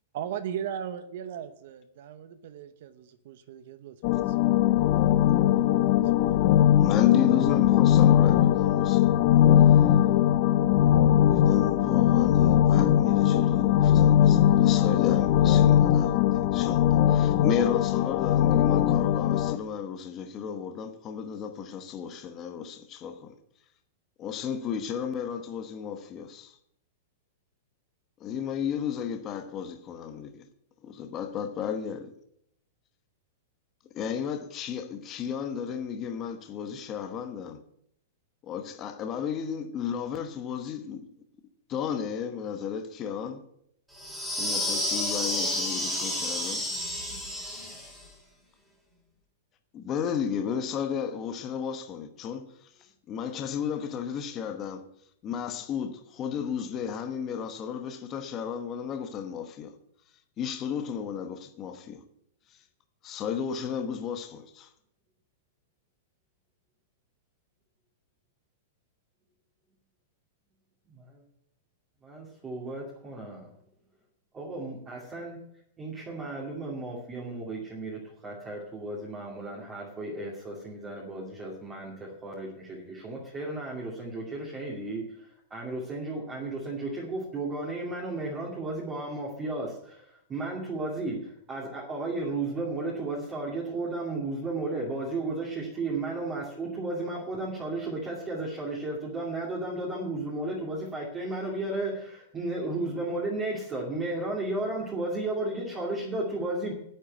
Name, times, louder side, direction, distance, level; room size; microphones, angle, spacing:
voice 1, 0.1-5.1 5.6-6.3, right 9 dB, 60° right, 1.0 m, -38 dB
sound 1, 4.0-19.6, left 11 dB, 45° left, 0.6 m, -20 dB
voice 2, 6.8-9.1 9.7-9.9 11.3-16.1 16.5-16.8 17.1-23.3 24.2-26.6 28.2-30.4 30.8-32.1 33.9-37.6 38.4-41.0 41.7-43.4 44.4-46.6 49.7-54.8 55.2-59.7 60.4-62.0 63.0-64.7, left 7 dB, 25° left, 1.1 m, -33 dB
sound 2, 44.0-48.0, left 1 dB, ahead, 3.1 m, -30 dB
voice 3, 72.0-73.5 74.3-75.4 75.8-85.0 85.5-106.7, right 2 dB, 15° right, 2.4 m, -34 dB
9.2 x 8.1 x 9.0 m
supercardioid pair, 160°, 0 cm